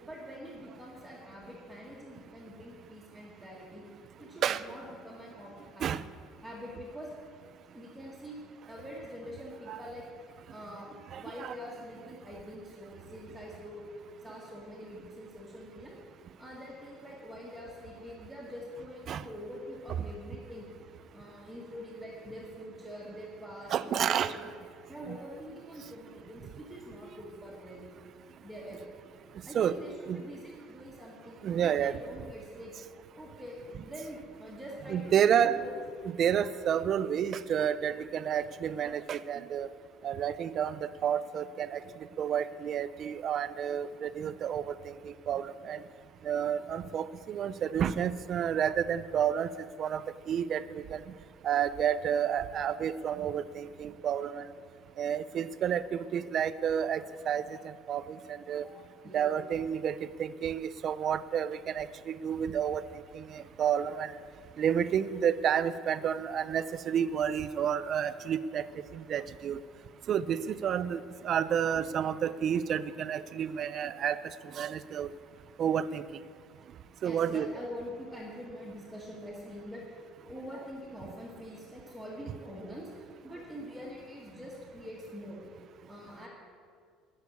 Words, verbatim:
But when it becomes an habit, managing it can bring peace and clarity. It should not become an habit, because we can see nowadays generation people like uh, why they are sleeping, I think so. Since I saw so many videos in social media, uh, they think like while they are sleeping, they are just going to overthink of everything, uh, including like their future, their past. They are overthinking on so many things, which is not good for their their health. I think So, they should be busy doing something. yeah, If they yeah. don't get sleep, okay, then uh, just try to There are there are several ways to, that we can actually manage it, and uh, uh, writing down the thoughts uh, can actually provide clarity and uh, reduce the overthinking problem. And uh, on focusing on solutions uh, rather than problems is one of the key that we can uh, get uh, away from overthinking problem. And uh, physical activities like uh, exercises and hobbies and uh, diverting negative thinking is somewhat uh, we can actually do with overthinking a problem, and limiting the time spent on unnecessary worries or uh, actually practicing gratitude. So this is all the, are the some of the keys that we can actually ma- uh, help us to manage the overthinking. So Yes, what do but you I want to conclude my discussion by saying that overthinking often feels like solving problems, but in reality, it just creates more. Uh,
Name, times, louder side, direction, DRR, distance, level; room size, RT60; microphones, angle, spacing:
voice 1, 0.0-3.8 4.2-6.0 6.4-7.1 7.7-8.4 8.7-10.0 10.5-13.8 14.2-16.0 16.4-20.7 21.1-24.5 24.9-27.8 28.4-28.8 29.5-31.4 31.6-32.7 33.2-35.7 58.6-58.7 59.0-59.3 77.0-79.8 80.3-85.4 85.9-86.3, equal, ahead, -7 dB, 1.9 m, -45 dB
voice 2, 11.1-11.5 19.1-19.2 23.7-24.4 25.1-25.2 29.5-29.8 30.1-30.2 31.4-32.0 34.9-35.6 36.2-39.7 40.0-41.8 42.2-44.9 45.3-45.8 46.2-49.5 49.8-51.0 51.4-54.4 55.0-58.2 58.5-58.7 59.1-62.8 63.1-64.1 64.6-68.6 68.9-69.6 70.1-74.2 74.5-75.1 75.6-76.0 77.0-77.5, right 8 dB, 35° right, 14 dB, 0.4 m, -30 dB
13.5 x 6.4 x 9.7 m, 2.2 s
cardioid pair, 180°, 0 cm